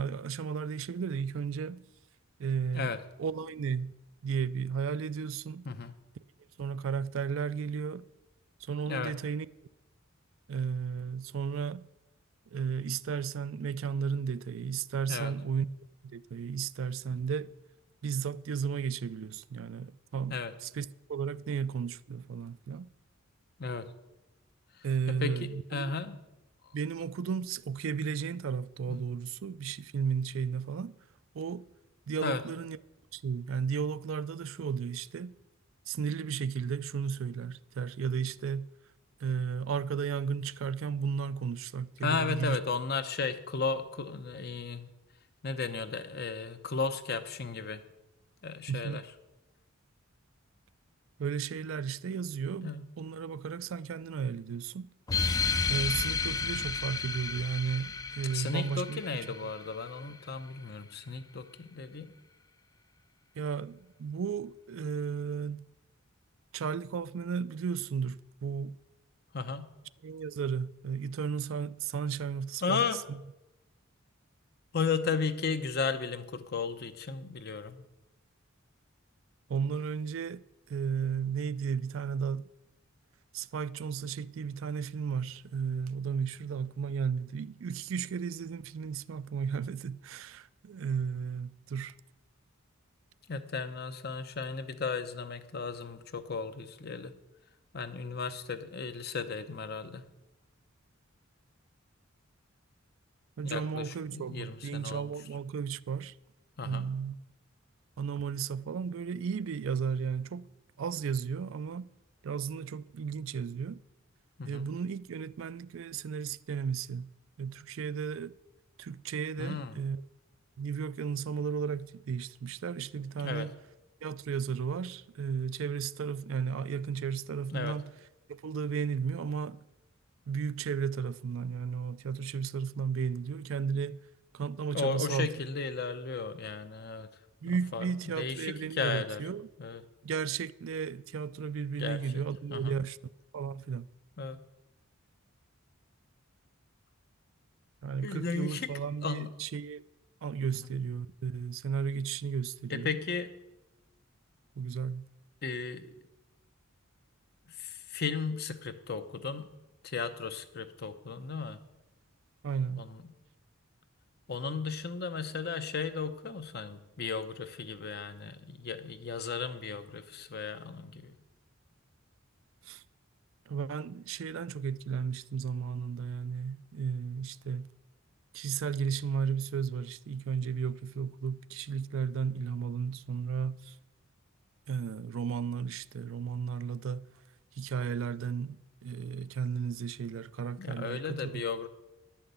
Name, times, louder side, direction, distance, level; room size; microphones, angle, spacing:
voice 1, 0.0-1.9 2.4-3.9 4.2-5.7 6.6-8.0 8.7-9.5 10.5-11.8 12.5-17.5 18.0-22.9 24.8-25.9 26.7-30.9 31.3-31.7 32.1-32.8 33.1-35.3 35.9-38.7 39.2-42.6 48.7-49.0 51.2-54.9 55.7-59.0 59.4-59.5 63.4-65.6 66.5-68.7 70.0-72.8 73.1-73.2 79.5-80.4 80.7-82.5 83.3-91.9 103.4-106.1 106.6-107.2 108.0-110.5 110.8-111.9 112.2-113.8 114.5-117.1 117.4-118.3 118.8-120.0 120.6-123.5 124.0-127.8 128.3-129.6 130.3-134.0 134.3-135.3 137.4-139.5 140.0-143.0 143.3-143.9 147.8-149.8 150.2-153.0 154.6-155.1 162.4-162.9 172.7-172.8 173.5-177.7 178.3-183.8 184.7-187.1 187.6-191.5, right 6 dB, 70° right, 0.4 m, -34 dB
voice 2, 25.2-26.2 28.9-29.0 32.2-32.4 42.0-44.9 45.4-47.8 48.4-49.0 52.6-52.8 58.3-62.1 69.3-69.7 72.6-73.0 74.7-77.8 93.3-97.1 97.7-100.0 103.4-105.1 106.6-106.9 114.4-114.7 119.4-119.8 123.2-123.5 127.5-127.8 134.7-137.1 137.7-137.9 138.2-139.2 139.6-139.8 141.8-142.2 142.5-142.8 144.2-144.4 148.0-148.7 149.0-149.3 152.7-153.3 155.4-155.9 157.5-159.5 159.8-161.6 162.8-163.1 164.3-171.1 190.6-191.7, left 5 dB, 50° left, 0.8 m, -35 dB
sound 1, 55.1-60.1, left 5 dB, 20° left, 0.4 m, -32 dB
11.5 x 5.8 x 8.2 m
head